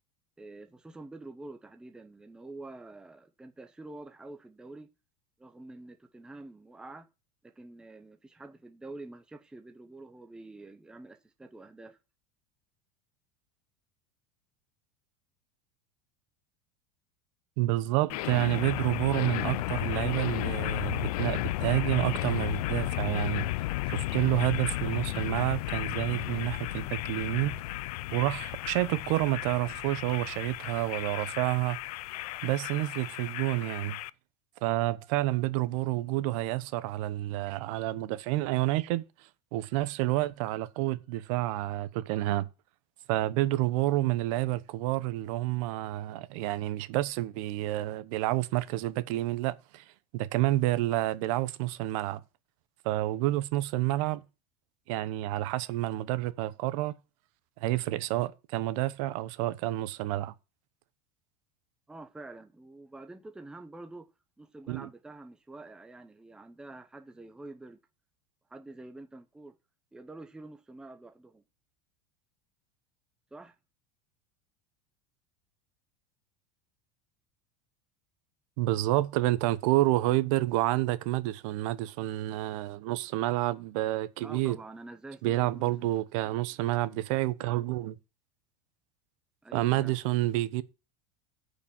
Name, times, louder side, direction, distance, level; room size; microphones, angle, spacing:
voice 1, 0.4-4.9 5.4-7.1 7.4-12.0 61.9-64.1 64.4-67.8 68.5-69.5 69.9-71.4 73.3-73.6 84.2-85.9 89.4-90.0, right 2 dB, 5° right, 0.7 m, -47 dB
voice 2, 17.6-23.5 23.9-27.8 28.1-31.8 32.4-34.0 34.6-39.0 39.5-42.5 43.1-49.8 50.1-52.2 52.8-54.2 54.9-56.9 57.6-60.3 64.7-64.9 78.6-84.6 85.2-88.0 89.5-90.6, right 16 dB, 60° right, 0.9 m, -29 dB
sound 1, 18.1-34.1, left 18 dB, 85° left, 0.5 m, -33 dB
9.7 x 5.2 x 7.2 m
supercardioid pair, 165°, 19 cm